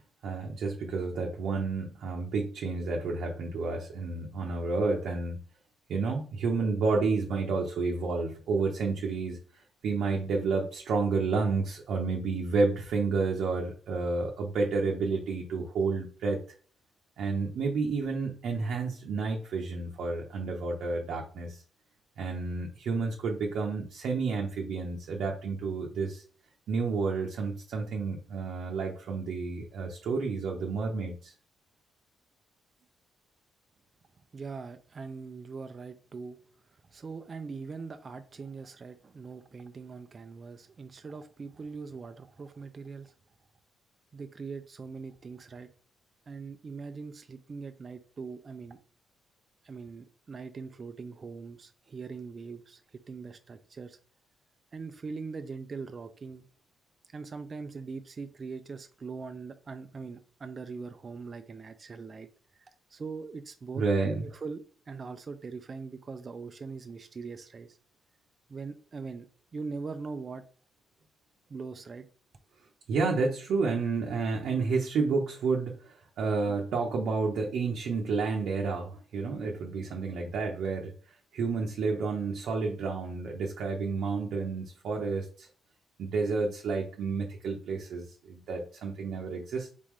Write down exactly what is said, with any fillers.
uh, just because of that one um, big change that would happen to us in on our earth. And you know, human bodies might also evolve over centuries. We might develop stronger lungs, or maybe webbed fingers, or uh, a better ability to hold breath, and maybe even enhanced night vision for underwater darkness. And humans could become semi amphibians, adapting to this new world, some something uh, like from the uh, stories of the mermaids. Yeah, and you are right too. So, and even the art changes, right? No painting on canvas. Instead of people use waterproof materials, they create so many things, right? And imagine sleeping at night too. I mean, I mean, night in floating homes, hearing waves hitting the structures, and feeling the gentle rocking. And sometimes the deep sea creatures glow and, and I mean under your home like a natural light. So it's both Right. beautiful and also terrifying because the ocean is mysterious, right? When I mean you never know what blows, right? Yeah, that's true. And uh, and history books would uh, talk about the ancient land era. You know, it would be something like that, where humans lived on solid ground, describing mountains, forests, deserts like mythical places that something never exists.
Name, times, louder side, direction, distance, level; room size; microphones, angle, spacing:
voice 1, 0.2-5.4 5.9-16.4 17.2-21.6 22.2-26.2 26.7-31.3 63.7-64.2 72.9-80.9 81.3-85.5 86.0-89.7, right 4 dB, 70° right, 0.7 m, -30 dB
voice 2, 34.3-36.4 36.7-43.1 44.1-45.7 46.3-48.8 49.6-54.0 54.7-56.5 57.1-67.8 68.5-70.5 71.5-72.1, right 4 dB, 40° right, 0.4 m, -41 dB
4.1 x 3.6 x 3.1 m
cardioid pair, 90°, 0 cm